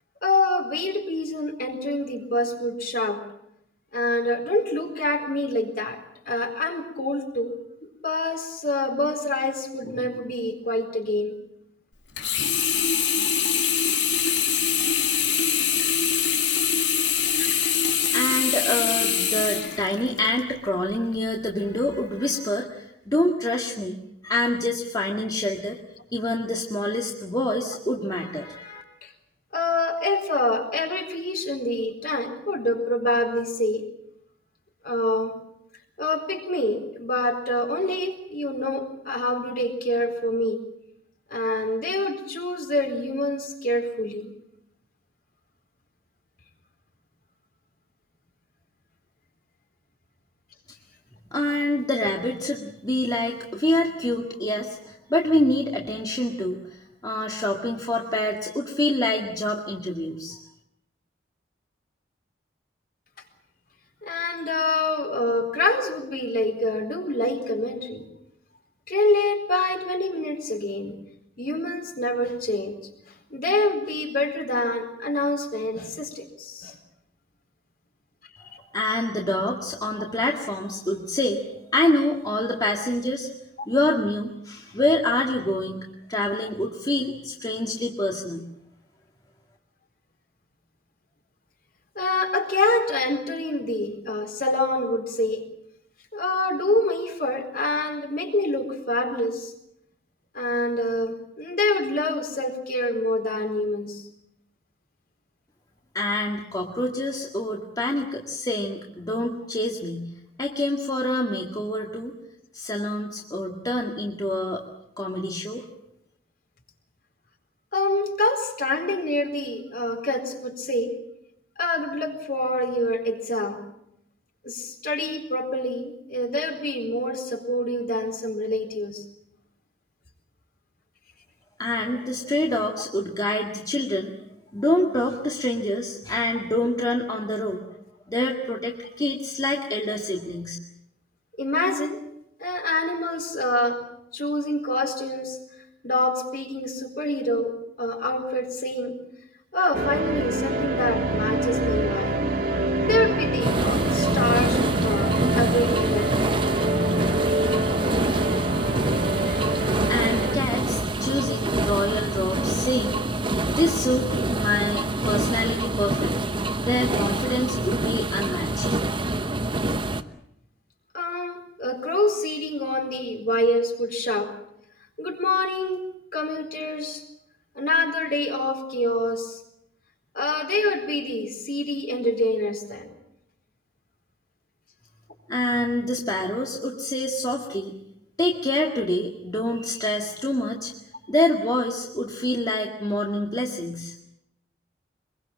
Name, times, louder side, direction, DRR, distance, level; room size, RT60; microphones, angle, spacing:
voice 1, 0.2-3.2 3.9-6.0 6.3-7.5 8.0-11.3 13.7-13.8 17.4-17.7 29.0-29.1 29.5-33.8 34.8-35.3 36.0-40.6 41.3-44.3 51.5-51.6 64.0-68.1 68.9-71.0 71.4-72.7 73.1-76.8 91.9-95.4 96.1-99.5 100.3-104.0 117.7-120.9 121.6-123.6 124.4-129.0 141.4-142.0 142.4-143.8 144.1-145.4 145.8-147.5 147.8-149.0 149.5-152.2 152.8-156.1 159.2-159.5 170.9-174.3 175.0-175.9 176.1-177.0 177.5-179.4 180.1-182.9, left 1 dB, 50° left, 4 dB, 4.3 m, -26 dB
Sink (filling or washing), 12.2-20.4 20.9-21.0, left 8 dB, 85° left, 3.0 m, -23 dB
voice 2, 18.1-24.0 24.2-25.8 26.1-28.8 51.3-56.6 57.0-60.4 78.4-81.4 81.7-83.3 83.7-88.4 105.9-110.1 110.4-112.1 112.5-114.6 115.0-115.6 131.6-134.1 134.5-137.6 138.1-140.6 159.9-163.0 163.5-166.2 166.6-168.7 185.3-187.7 188.2-190.7 191.1-193.9, left 1 dB, 20° left, 1 dB, 1.9 m, -26 dB
sound 1, 149.7-160.4, right 1 dB, 50° right, 2.2 m, -25 dB
sound 2, 153.4-170.0, right 1 dB, 25° right, 1.0 m, -26 dB
24.5 x 22.0 x 7.4 m, 0.77 s
head